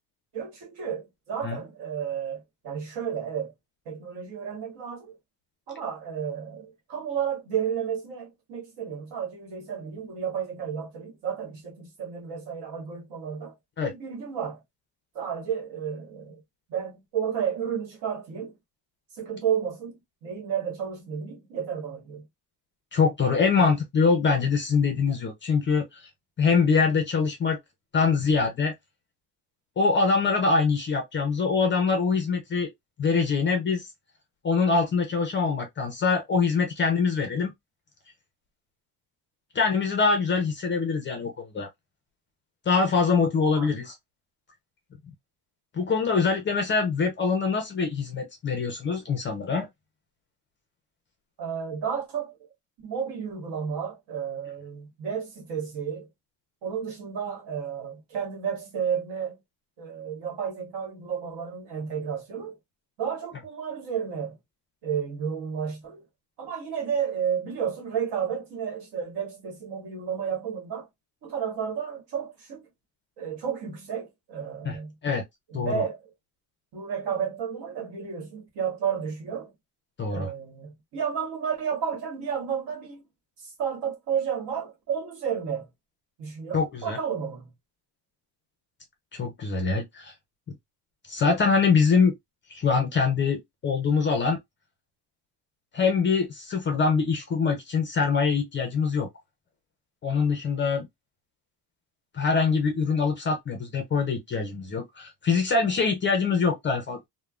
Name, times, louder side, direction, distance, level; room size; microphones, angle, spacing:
voice 1, 0.3-3.5 3.8-5.2 5.7-13.5 13.9-14.6 15.1-16.4 16.7-18.5 19.1-22.2 43.6-43.7 51.4-52.3 52.8-56.1 56.6-59.4 59.8-62.6 63.0-64.3 64.8-66.0 66.4-70.9 71.2-72.7 73.2-74.9 75.5-76.1 76.7-79.5 80.1-83.0 83.4-85.7 86.2-87.5, right 7 dB, 65° right, 1.3 m, -32 dB
voice 2, 22.9-26.1 26.4-27.6 27.9-28.7 29.8-32.7 33.0-33.9 34.4-37.5 39.5-41.7 42.7-43.9 45.7-49.7 74.6-74.8 75.0-75.2 75.5-75.8 80.0-80.3 86.5-87.0 89.1-90.1 90.5-90.6 91.1-92.1 92.5-94.4 95.7-99.1 100.0-100.9 102.1-107.0, left 5 dB, 30° left, 0.4 m, -24 dB
3.2 x 2.0 x 2.3 m
cardioid pair, 175°, 43 cm